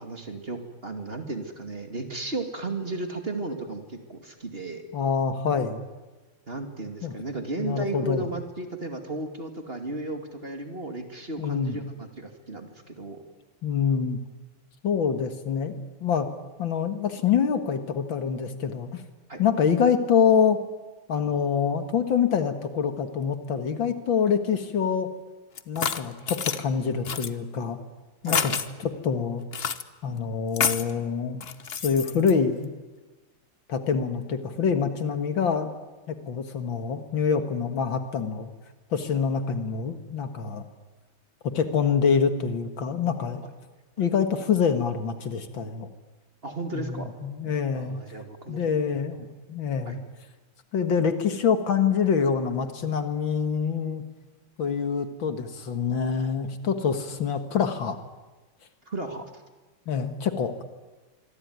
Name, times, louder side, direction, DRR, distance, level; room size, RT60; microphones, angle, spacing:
voice 1, 0.0-4.8 6.5-13.2 19.3-19.4 28.3-28.6 44.0-44.1 46.4-47.1 47.7-49.2 49.9-50.0 58.9-59.4, right 2 dB, 25° right, 5 dB, 2.6 m, -34 dB
voice 2, 4.9-5.8 7.0-7.1 7.6-8.2 11.4-11.8 13.6-14.2 14.8-16.3 16.6-19.0 19.4-20.6 21.1-25.1 25.7-27.8 28.2-28.5 28.8-29.4 30.0-31.4 31.8-32.7 33.7-35.7 36.1-38.5 38.9-40.6 41.4-43.4 44.0-45.9 46.7-48.0 48.5-50.0 50.7-54.0 54.6-58.0 59.9-60.7, left 6 dB, 65° left, 8 dB, 2.4 m, -25 dB
sound 1, 25.6-26.6 27.0-27.3 28.2-28.7 29.5-29.8 30.5-30.9 31.4-32.3, left 6 dB, 40° left, 0.9 m, -28 dB
25.5 x 24.5 x 9.6 m, 1.2 s
omnidirectional pair, 2.3 m